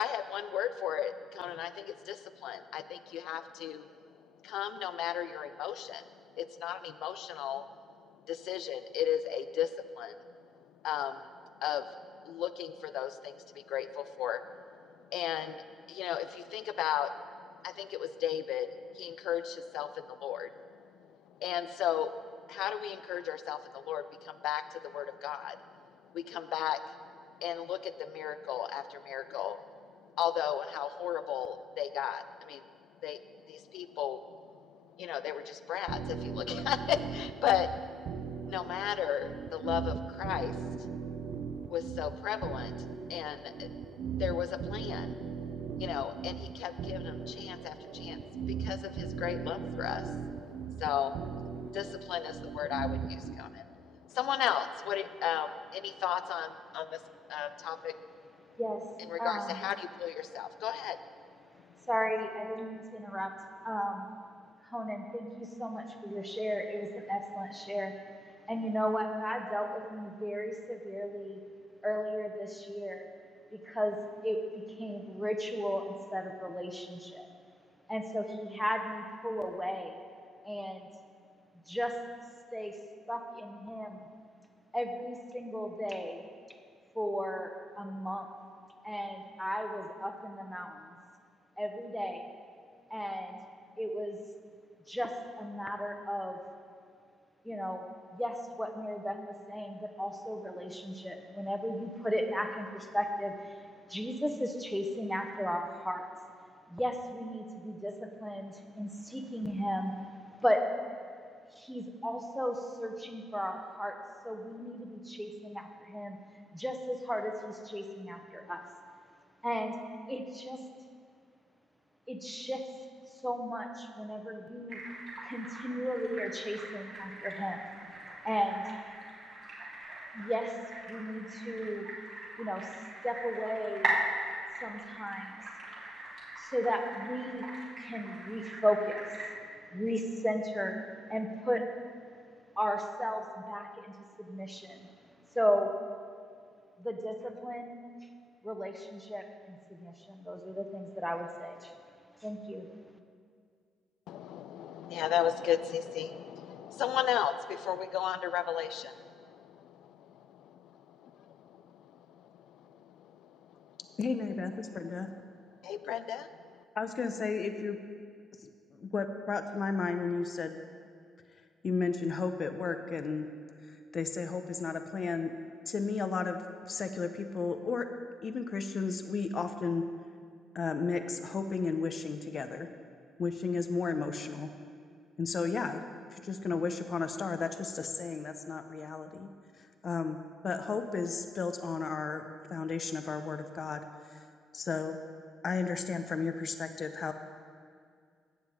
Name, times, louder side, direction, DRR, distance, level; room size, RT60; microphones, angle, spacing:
voice 1, 0.0-3.9 4.4-10.5 10.8-11.3 11.6-32.6 33.0-33.2 33.5-37.7 38.5-45.5 45.8-57.9 59.0-61.0 154.1-163.8 165.6-166.6, left 10 dB, 80° left, 13 dB, 0.4 m, -36 dB
sound 1, 35.9-53.3, right 6 dB, 75° right, 0.6 m, -39 dB
voice 2, 59.2-59.6 61.9-63.3 63.6-64.1 64.6-71.4 71.8-73.1 73.5-74.0 74.2-77.3 77.9-80.0 80.4-80.9 81.7-82.0 82.5-82.8 83.1-84.1 84.7-86.2 86.9-88.3 88.8-90.9 91.6-92.2 92.9-93.4 93.8-94.2 94.9-96.4 97.4-97.8 98.1-103.6 103.9-106.0 106.7-110.1 110.4-110.7 111.6-114.0 114.2-116.2 116.5-118.7 119.4-119.8 120.1-120.6 122.1-122.6 123.2-124.8 125.2-127.7 128.2-128.6 130.1-130.5 130.9-131.9 132.4-132.7 133.0-134.0 134.6-135.3 136.4-137.5 137.8-140.8 141.1-141.7 142.6-144.9 145.3-145.7 146.8-147.8 148.4-151.7 152.2-152.7, equal, ahead, 4 dB, 1.2 m, -35 dB
sound 2, 124.7-139.3, right 1 dB, 45° right, 3.2 m, -40 dB
voice 3, 164.0-165.1 166.7-167.8 168.4-170.6 171.6-173.3 173.7-175.3 175.7-176.4 176.7-177.9 178.2-179.8 180.5-182.7 183.2-184.5 185.2-185.8 186.1-189.3 189.8-190.2 190.4-192.2 192.5-193.8 194.1-194.2 194.5-195.0 195.4-197.1, left 4 dB, 50° left, 8 dB, 0.8 m, -34 dB
16.5 x 7.1 x 3.7 m, 2.1 s
supercardioid pair, 70°, 0 cm